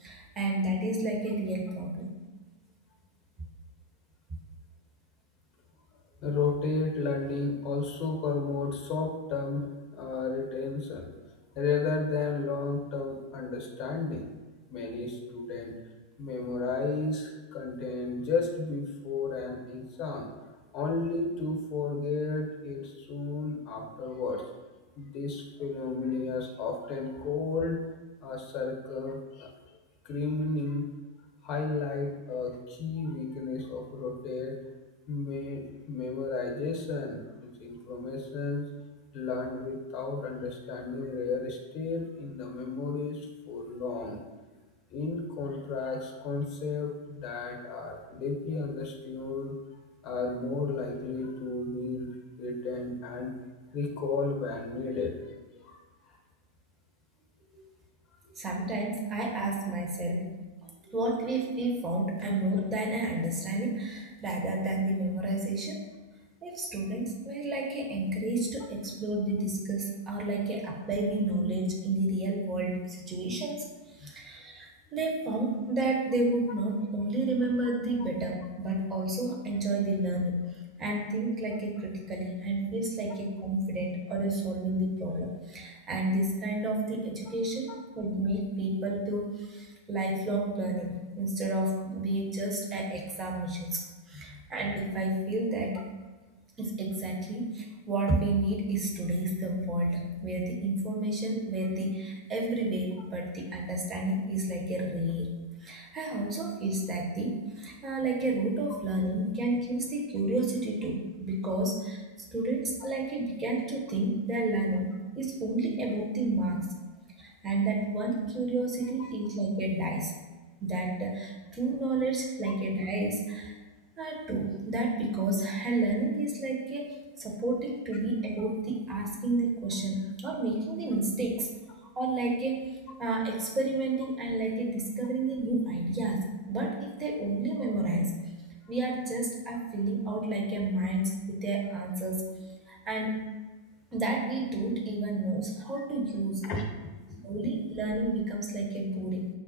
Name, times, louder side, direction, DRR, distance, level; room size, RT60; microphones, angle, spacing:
voice 1, 0.0-2.1 58.4-60.3 60.9-65.8 66.4-73.6 73.9-80.5 80.8-95.8 96.6-105.3 105.6-112.0 112.3-116.7 117.2-120.1 120.6-123.5 124.0-131.5 132.0-132.6 133.0-138.1 138.7-142.2 142.7-143.2 143.9-146.4 147.2-149.3, right 2 dB, 25° right, -1 dB, 0.9 m, -31 dB
voice 2, 6.2-11.1 11.5-14.3 14.7-15.7 16.2-20.3 20.7-24.5 25.0-27.8 28.2-29.5 30.0-30.9 31.4-34.6 35.1-38.7 39.1-44.2 44.9-49.5 50.0-52.1 52.4-53.3 53.7-55.2 55.6-55.8 57.5-57.6 60.8-60.9 74.0-74.1 87.7-87.8 94.1-94.4 146.5-146.6, left 4 dB, 35° left, 1 dB, 0.8 m, -33 dB
5.9 x 2.0 x 2.7 m, 1.3 s
figure-of-eight pair, 90°, 0 cm